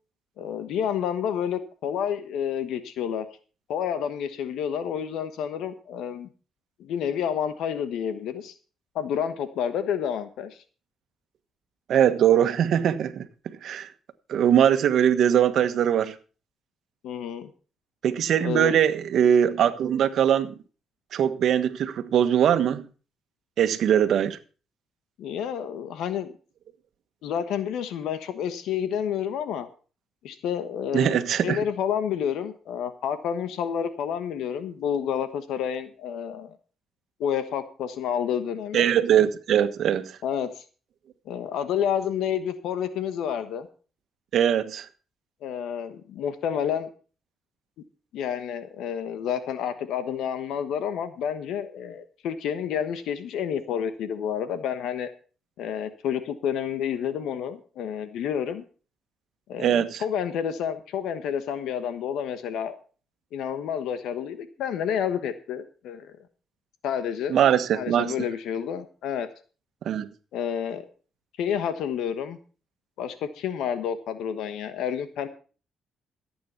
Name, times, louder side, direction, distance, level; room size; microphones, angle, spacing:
voice 1, 0.4-3.2 3.7-6.3 6.8-8.5 8.9-10.6 17.0-17.5 18.4-18.8 25.2-26.3 27.2-29.7 30.2-36.6 37.2-38.9 40.2-40.6 41.3-43.7 45.4-46.9 48.1-55.1 55.6-58.6 59.5-62.7 63.3-66.1 66.8-67.4 67.8-69.3 70.3-70.8 71.4-72.4 73.0-75.3, left 8 dB, 85° left, 1.2 m, -29 dB
voice 2, 11.9-13.9 14.3-16.2 18.0-20.5 21.1-22.9 23.6-24.4 30.9-31.6 38.7-40.2 44.3-44.9 59.6-60.0 67.3-68.1 69.8-70.1, right 9 dB, 70° right, 1.4 m, -21 dB
14.0 x 8.7 x 5.7 m
cardioid pair, 90°, 0 cm